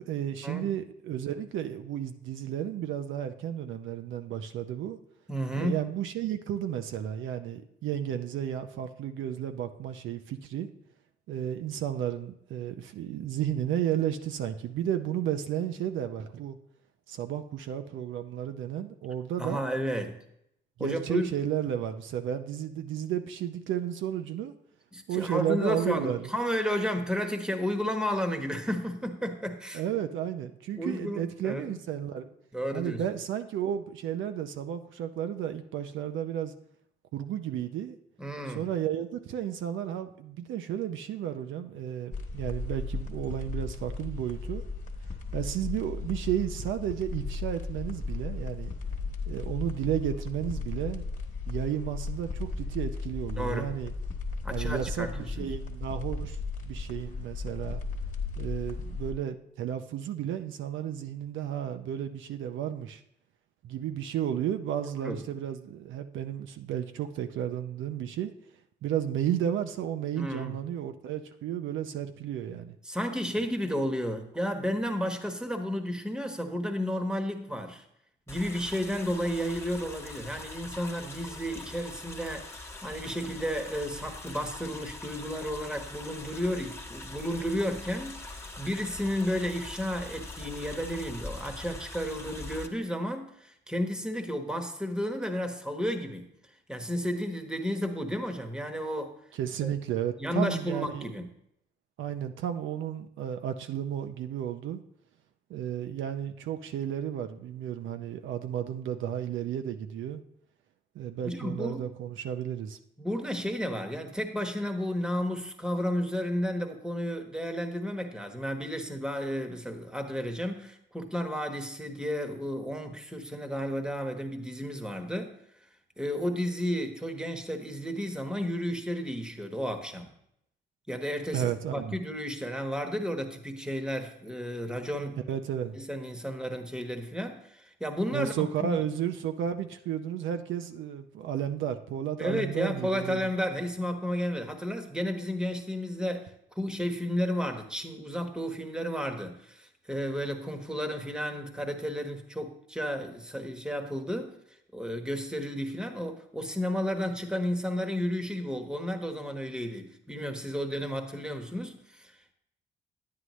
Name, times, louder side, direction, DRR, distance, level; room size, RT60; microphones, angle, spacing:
voice 1, 0.0-5.0 5.6-10.7 11.3-16.6 17.1-19.6 20.8-24.5 25.1-26.3 29.7-32.3 32.7-36.5 37.1-38.0 38.5-44.6 45.3-48.7 49.3-51.0 51.5-53.9 54.5-56.4 56.6-57.8 58.4-63.0 63.6-68.3 68.8-72.8 99.3-101.1 102.0-104.8 105.5-110.2 111.0-112.8 131.3-132.0 135.3-135.8 138.1-143.2, right 10 dB, 75° right, 8 dB, 0.6 m, -33 dB
voice 2, 5.3-5.8 19.4-20.2 20.8-21.3 24.9-29.8 30.8-31.7 32.5-33.0 38.2-38.7 53.4-53.7 54.4-55.4 65.0-65.2 70.2-70.6 72.8-77.8 78.3-96.3 96.7-99.1 99.6-99.7 100.2-101.3 111.2-111.9 113.0-125.4 126.0-130.1 130.9-135.2 135.7-138.8 142.2-146.3 146.6-154.3 154.7-162.3, equal, 5° right, 5 dB, 1.1 m, -32 dB
sound 1, 42.1-59.1, left 4 dB, 40° left, 1.3 m, -36 dB
sound 2, 78.3-92.7, left 2 dB, 10° left, 1.0 m, -43 dB
9.7 x 9.5 x 3.1 m, 0.75 s
cardioid pair, 90°, 20 cm